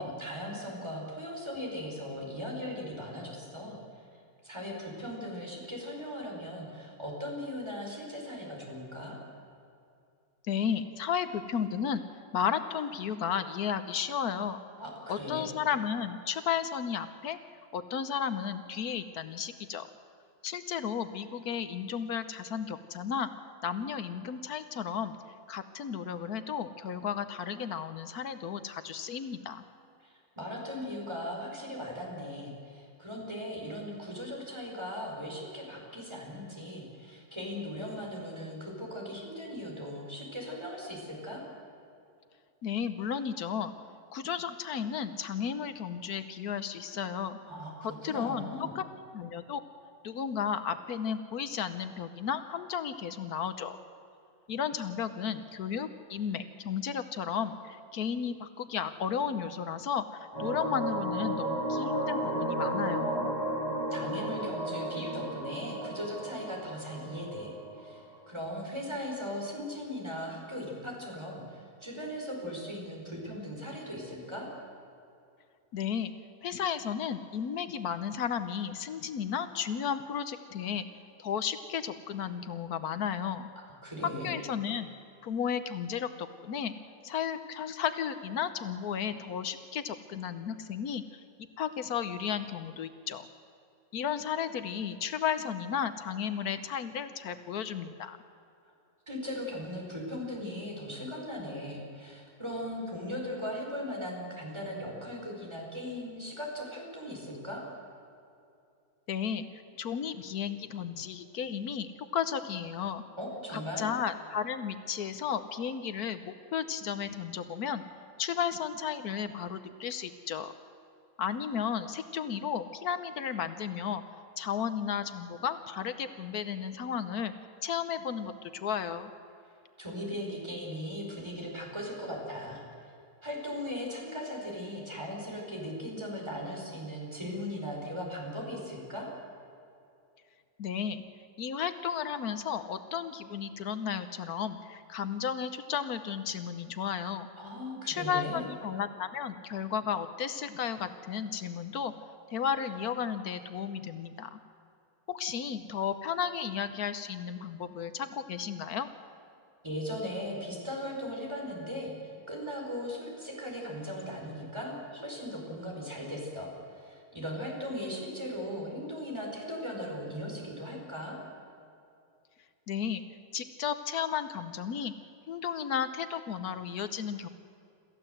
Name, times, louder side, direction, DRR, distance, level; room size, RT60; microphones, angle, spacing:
voice 1, 0.0-3.8 4.4-9.2 14.8-15.5 30.3-41.4 47.5-47.7 48.1-48.7 63.9-74.5 83.8-84.4 99.1-107.6 113.2-113.9 129.8-132.9 133.2-139.1 147.4-148.4 159.6-161.9 162.3-171.2, equal, 15° right, -2 dB, 4.7 m, -38 dB
voice 2, 10.5-12.0 12.3-14.6 15.1-17.4 17.7-19.9 20.4-23.3 23.6-25.2 25.5-29.6 42.6-43.7 44.1-47.4 47.8-48.8 49.1-49.6 50.0-53.8 54.5-63.3 75.7-76.1 76.4-80.8 81.2-83.5 84.0-84.9 85.2-86.7 87.0-91.2 91.6-93.3 93.9-98.2 109.1-109.4 109.8-113.0 113.5-117.8 118.2-120.5 121.2-124.0 124.4-127.3 127.6-129.1 140.6-141.0 141.4-147.3 147.9-151.9 152.3-154.4 155.1-158.9 172.7-173.0 173.3-174.9 175.3-177.3, left 8 dB, 80° left, 11 dB, 1.4 m, -33 dB
sound 1, 60.3-67.9, right 1 dB, 15° left, 7.9 m, -33 dB
26.5 x 14.5 x 7.9 m, 2.5 s
omnidirectional pair, 1.6 m